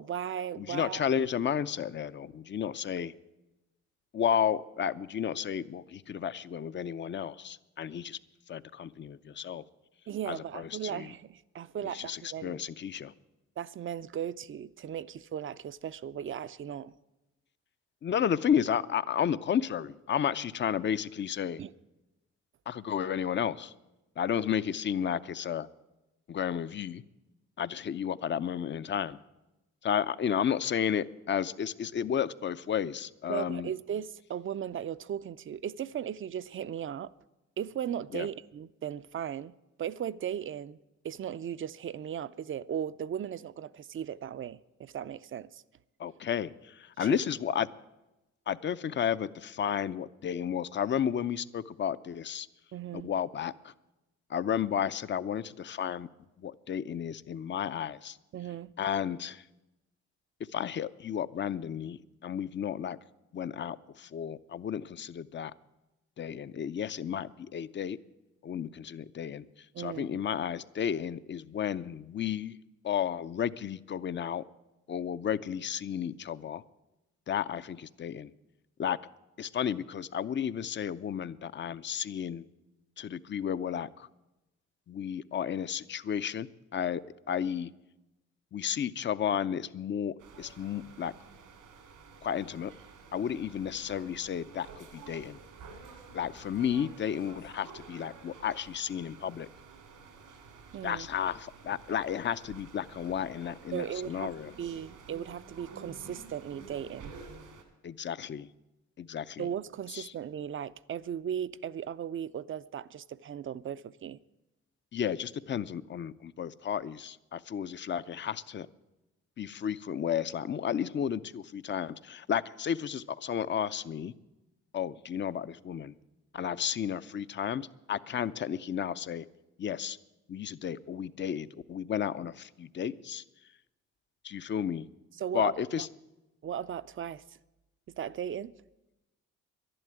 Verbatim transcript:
Why? Would why? you not challenge the mindset there, though? Would you not say, well, like, would you not say, well, he could have actually went with anyone else and he just preferred the company with yourself? Yeah, as but opposed I feel to like, I feel like just experiencing men, Keisha. That's men's go-to to make you feel like you're special, but you're actually not. No, no, the thing is, I, I, on the contrary, I'm actually trying to basically say, I could go with anyone else. I don't make it seem like it's a, I'm going with you. I just hit you up at that moment in time. So, I, you know, I'm not saying it as, it's, it's, it works both ways. Um, yeah, is this a woman that you're talking to? It's different if you just hit me up. If we're not dating, yeah. then fine. But if we're dating, it's not you just hitting me up, is it? Or the woman is not going to perceive it that way, if that makes sense. Okay. And this is what I, I don't think I ever defined what dating was. 'Cause I remember when we spoke about this mm-hmm. a while back, I remember I said I wanted to define what dating is in my eyes. Mm-hmm. And if I hit you up randomly and we've not like went out before, I wouldn't consider that dating. It, yes, it might be a date. I wouldn't be considering it dating. So mm. I think in my eyes, dating is when we are regularly going out or we're regularly seeing each other. That I think is dating. Like, it's funny because I wouldn't even say a woman that I'm seeing to the degree where we're like, we are in a situation, I, that is we see each other and it's more, it's more, like quite intimate. I wouldn't even necessarily say that could be dating. Like for me, dating would have to be like we're actually seeing in public. Mm. That's how I, that like it has to be black and white in that in so that it scenario. Would have to be, it would have to be consistently dating. Exactly, exactly. So what's consistently, like every week, every other week, or does that just depend on both of you? Yeah, it just depends on, on, on both parties. I feel as if like it has to be frequent where it's like more, at least more than two or three times. Like say for instance, someone asks me, oh, do you know about this woman? And I've seen her three times. I can technically now say, yes, we used to date or we dated or we went out on a few dates. Do you feel me? So what, but if it's... What about twice? Is that dating?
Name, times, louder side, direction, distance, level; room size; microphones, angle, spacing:
voice 1, 0.0-1.0 10.1-12.6 13.6-16.9 21.6-21.7 33.3-37.1 37.6-40.8 41.0-45.6 47.0-47.2 47.5-47.6 52.7-53.1 58.3-58.7 69.7-70.2 100.7-101.1 103.7-107.1 109.4-114.2 135.2-135.5 136.4-137.4 138.0-138.5, right 9 dB, 40° right, 0.5 m, -37 dB
voice 2, 0.6-3.1 4.1-8.2 8.5-9.6 10.3-11.1 11.8-13.1 18.0-21.6 22.7-23.7 24.2-25.7 26.3-27.0 27.6-29.2 29.8-33.7 38.1-38.3 46.0-47.7 48.5-52.5 53.0-53.7 54.3-56.1 56.4-58.2 58.8-59.4 60.5-63.0 63.3-65.5 66.2-68.0 68.4-72.6 72.8-74.4 74.9-76.6 77.3-78.3 78.8-79.0 79.4-82.5 83.0-84.1 84.9-87.0 87.3-87.7 88.5-91.1 92.2-92.7 93.1-95.4 96.1-99.5 100.8-104.5 107.8-108.5 109.0-109.5 109.9-110.1 114.9-118.7 119.4-124.1 124.7-126.0 126.3-129.3 129.6-130.0 130.3-133.2 134.2-134.9 135.3-135.9, left 8 dB, 40° left, 0.6 m, -32 dB
sound 1, 90.2-107.6, right 4 dB, 90° right, 2.8 m, -51 dB
11.5 x 11.0 x 9.4 m
cardioid pair, 90°, 30 cm